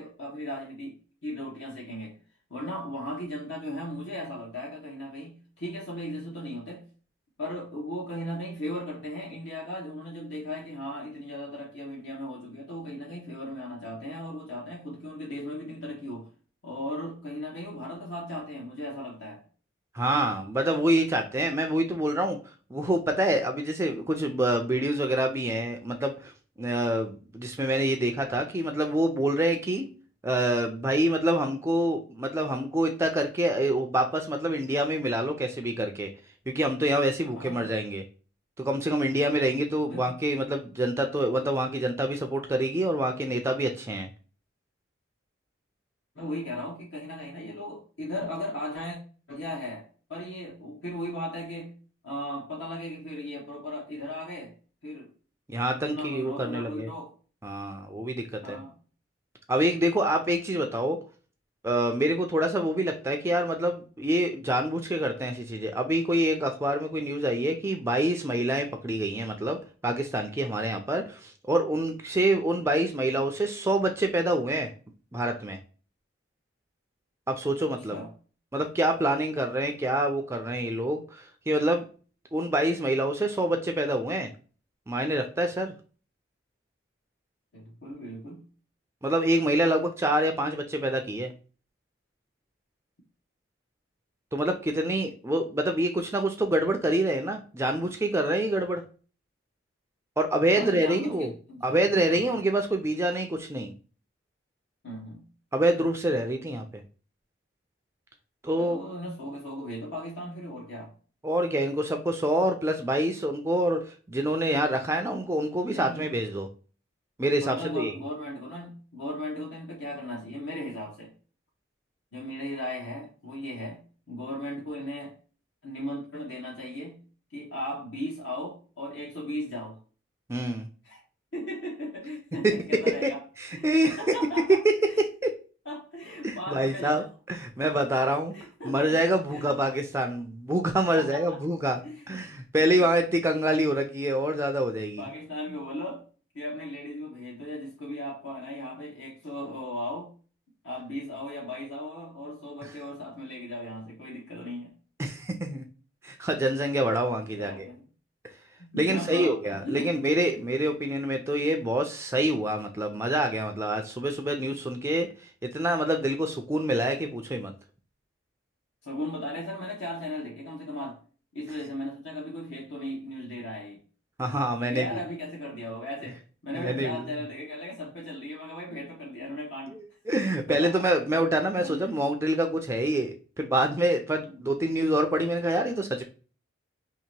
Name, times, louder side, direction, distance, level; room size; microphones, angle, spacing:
voice 1, 0.0-2.2 2.5-6.9 7.4-16.3 16.6-19.4 37.3-37.7 39.9-40.1 46.2-49.0 49.3-51.7 52.0-54.5 54.8-55.1 55.8-57.1 58.4-58.8 77.9-78.1 87.5-88.4 100.5-102.4 104.8-105.3 108.6-110.9 115.7-116.1 117.4-121.1 122.1-125.2 125.6-127.0 127.3-129.8 130.8-131.0 131.3-133.2 133.5-135.0 135.6-137.1 138.3-139.0 139.3-139.5 140.9-141.4 141.8-142.1 142.6-142.8 145.0-146.0 146.3-150.1 150.6-154.8 157.3-157.8 158.6-160.0 168.8-171.0 171.3-173.8 174.6-179.8 180.5-180.8 181.3-181.8 184.3-184.4, left 1 dB, 70° left, 0.9 m, -37 dB
voice 2, 19.9-22.4 22.7-26.3 26.6-29.9 30.2-36.1 36.5-38.0 38.6-44.1 55.5-56.9 57.4-58.6 59.5-61.0 61.6-74.7 75.1-75.6 77.3-78.0 78.5-81.9 82.3-84.3 84.9-85.7 89.0-91.3 94.3-98.8 100.2-101.3 101.6-103.7 105.5-106.7 108.4-108.8 111.2-113.8 114.1-116.5 117.2-117.9 130.3-130.7 133.0-133.1 133.4-134.0 135.2-135.3 136.2-138.3 138.6-141.8 142.1-145.0 155.0-155.6 156.0-157.5 158.8-165.1 165.4-167.5 174.2-174.9 176.6-177.0 180.1-186.0, right 1 dB, 15° right, 0.3 m, -26 dB
2.8 x 2.8 x 4.3 m
head